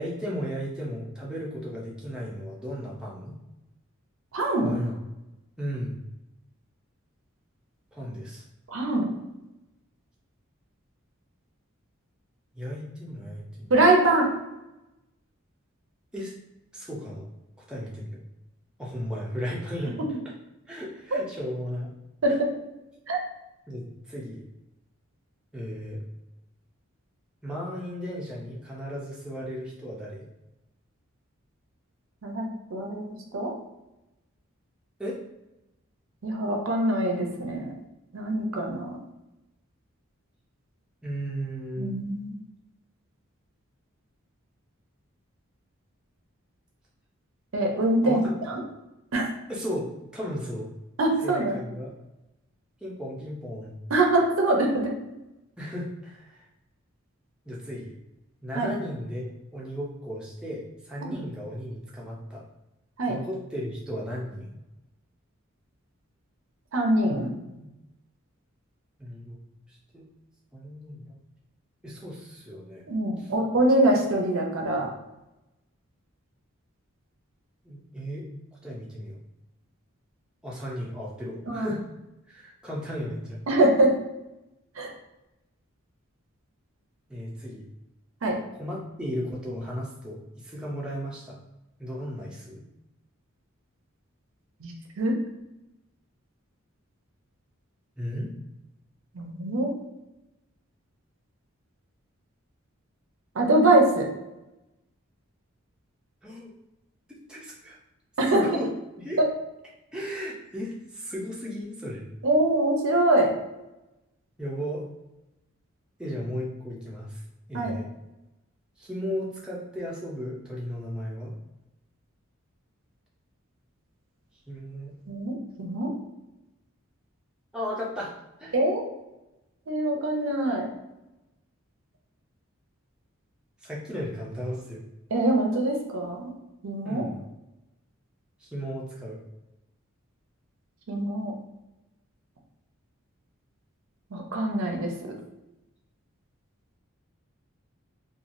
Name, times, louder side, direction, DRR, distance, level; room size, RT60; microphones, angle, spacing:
voice 1, 0.0-3.4 4.6-5.0 5.6-6.0 7.9-8.4 12.5-13.7 16.1-16.3 16.7-17.3 17.7-18.2 18.8-19.9 20.7-21.9 22.3-22.4 23.7-24.4 25.5-26.0 27.4-30.3 35.0-35.2 41.0-41.9 48.0-48.2 48.5-48.6 49.5-50.7 51.2-51.9 52.8-53.8 55.6-56.4 57.5-57.9 58.4-59.3 59.5-62.4 63.1-64.6 67.1-67.7 69.0-69.4 69.7-70.0 70.5-71.2 71.8-72.9 73.2-73.3 77.6-78.3 78.6-79.2 80.4-81.8 82.3-83.4 87.1-87.6 88.6-91.4 91.8-92.6 98.0-98.3 106.2-106.5 107.1-107.8 108.3-108.7 109.0-109.2 109.9-112.0 114.4-114.8 116.0-117.2 117.5-117.9 118.8-121.3 124.5-124.9 127.5-128.1 128.4-128.6 133.6-134.8 136.8-137.2 138.4-139.2, equal, 5° right, -5 dB, 0.4 m, -35 dB
voice 2, 4.3-4.8 8.7-9.1 13.7-14.3 21.1-21.2 22.2-22.5 23.1-23.2 32.2-32.4 32.7-33.0 33.3-33.5 36.2-37.7 38.1-39.0 41.8-42.3 47.5-48.2 48.5-48.6 49.1-49.3 51.0-51.6 53.9-54.9 58.5-58.7 61.1-61.2 63.0-63.2 66.7-67.3 72.9-74.9 81.5-81.7 83.5-83.9 84.8-84.9 88.2-88.4 94.6-94.7 95.0-95.1 99.1-99.8 103.4-104.1 108.2-108.4 109.2-109.3 112.2-113.3 117.5-117.7 125.1-125.9 128.5-128.8 129.7-130.7 135.1-136.3 136.6-137.0 140.9-141.3 144.1-145.1, right 1 dB, 70° right, 1 dB, 0.6 m, -23 dB
3.0 x 2.3 x 2.5 m, 0.96 s
head